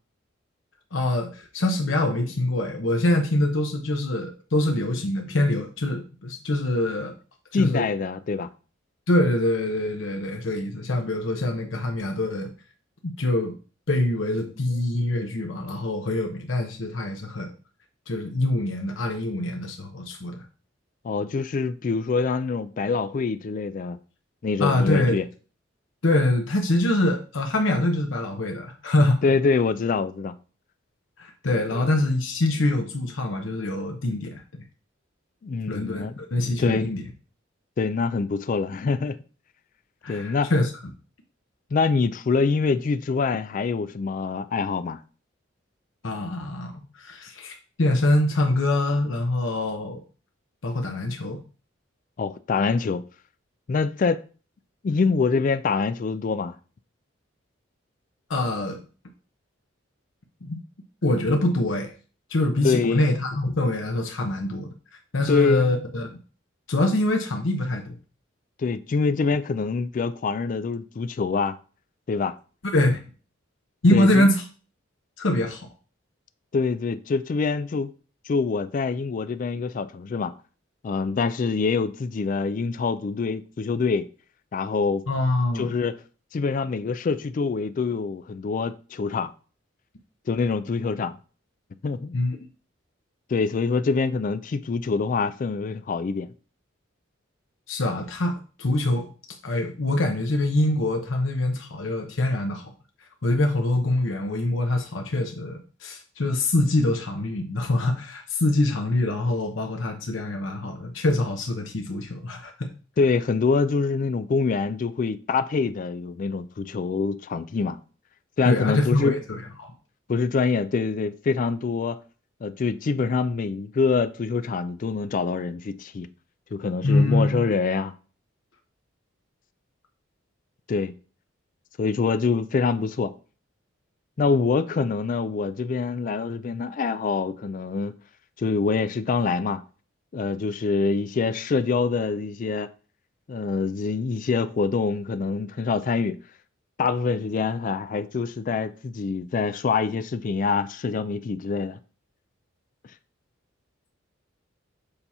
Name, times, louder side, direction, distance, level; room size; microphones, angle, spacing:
voice 1, 0.9-7.1 7.5-7.8 9.1-12.5 13.0-13.5 13.9-17.5 18.1-20.4 24.6-25.2 26.0-29.2 31.2-34.4 35.7-36.0 36.3-37.0 40.0-40.7 46.0-50.0 50.6-51.4 58.3-58.8 60.5-60.6 61.0-61.9 62.3-64.7 65.1-66.1 66.7-68.0 72.7-73.0 73.8-74.4 75.2-75.7 85.1-85.7 92.1-92.4 97.7-98.3 98.6-99.1 99.4-102.7 103.2-112.7 118.4-119.7 126.8-127.4, left 1 dB, 75° left, 0.8 m, -24 dB
voice 2, 7.5-8.5 14.7-14.8 21.0-24.0 24.4-25.2 29.2-30.4 31.7-31.8 35.4-36.9 37.8-39.1 40.1-40.5 41.7-45.0 52.2-53.0 53.7-54.2 54.8-56.5 62.6-63.0 65.3-65.7 68.6-71.6 72.1-72.3 73.9-74.3 76.5-77.9 78.3-80.3 80.8-84.1 84.5-85.0 85.5-86.0 86.3-89.3 90.3-91.2 91.8-92.2 93.3-96.3 113.0-117.8 118.4-119.2 120.1-122.0 122.4-126.1 126.5-127.9 130.7-130.9 131.8-133.1 134.2-138.0 138.4-139.6 140.1-142.7 143.3-146.2 146.8-151.8, left 4 dB, 40° left, 0.3 m, -25 dB
6.7 x 2.9 x 5.4 m
head